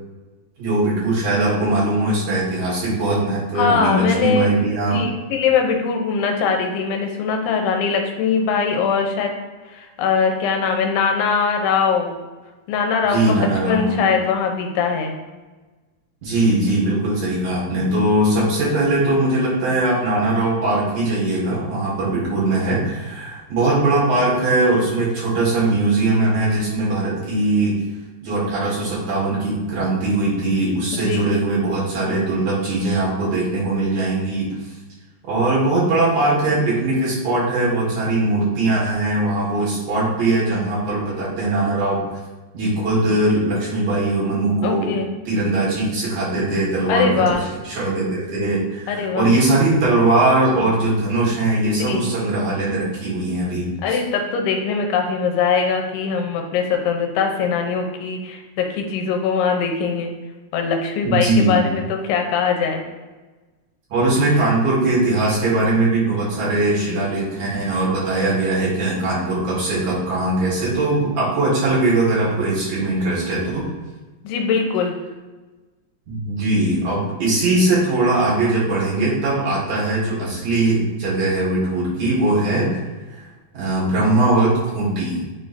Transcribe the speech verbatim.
जो बिठूर शायद आपको मालूम हो, इसका ऐतिहासिक बहुत महत्व है। रानी हाँ मैंने, लक्ष्मीबाई भी जी यहाँ। इसीलिए मैं बिठूर घूमना चाह रही थी। मैंने सुना था रानी लक्ष्मीबाई और शायद अ, क्या नाम है, नाना राव, नाना राव जी का नाना बचपन राव। शायद वहां बीता है। जी जी बिल्कुल सही कहा आपने। तो सबसे पहले तो मुझे लगता है आप नाना राव पार्क ही जाइएगा, वहाँ पर बिठूर में है। बहुत बड़ा पार्क है और उसमें एक छोटा सा म्यूजियम है जिसमें भारत की जो अठारह सौ सत्तावन की क्रांति हुई थी उससे जी जुड़े हुए बहुत सारे दुर्लभ चीजें आपको देखने को मिल जाएंगी। और बहुत बड़ा पार्क है, पिकनिक स्पॉट है, बहुत सारी मूर्तियां हैं वहाँ। वो स्पॉट भी है जहाँ पर बताते हैं नाना राव जी खुद लक्ष्मीबाई और मनु को ओके। तीरंदाजी सिखाते थे, तलवार अरे का वाह। प्रशिक्षण देते थे। अरे और वाह। ये सारी तलवार और जो धनुष हैं ये सब जी। उस संग्रहालय में रखी हुई हैं अभी। अरे तब तो देखने में काफी मजा आएगा कि हम अपने स्वतंत्रता सेनानियों की रखी चीजों को वहां देखेंगे। और लक्ष्मीबाई के जी। बारे में तो क्या कहा जाए। और उसमें कानपुर के इतिहास के बारे में भी बहुत सारे शिलालेख हैं और बताया गया है कि कानपुर कब से कब कहाँ कैसे। तो आपको अच्छा लगेगा अगर आपको हिस्ट्री में इंटरेस्ट है तो। जी बिल्कुल। जी। अब इसी से थोड़ा आगे जब बढ़ेंगे तब आता है जो असली जगह है बिठूर की, वो है अ, ब्रह्मावत खूंटी।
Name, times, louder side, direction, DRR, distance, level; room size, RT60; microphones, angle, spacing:
voice 1, 0.6-5.0 13.1-13.9 16.2-27.8 28.2-34.5 35.3-42.0 42.5-44.9 45.3-54.0 61.0-61.7 63.9-73.6 76.1-82.8 83.1-83.2 83.5-85.2, right 2 dB, 50° right, -7 dB, 3.0 m, -20 dB
voice 2, 3.6-4.5 4.9-9.3 9.7-12.2 12.7-13.4 13.7-15.1 31.0-31.3 44.6-45.1 46.9-47.4 48.9-49.3 51.8-52.0 53.8-60.1 60.5-62.8 66.5-67.0 74.2-75.0, left 5 dB, 85° left, 3 dB, 2.7 m, -21 dB
9.6 x 3.6 x 2.7 m, 1.2 s
omnidirectional pair, 4.7 m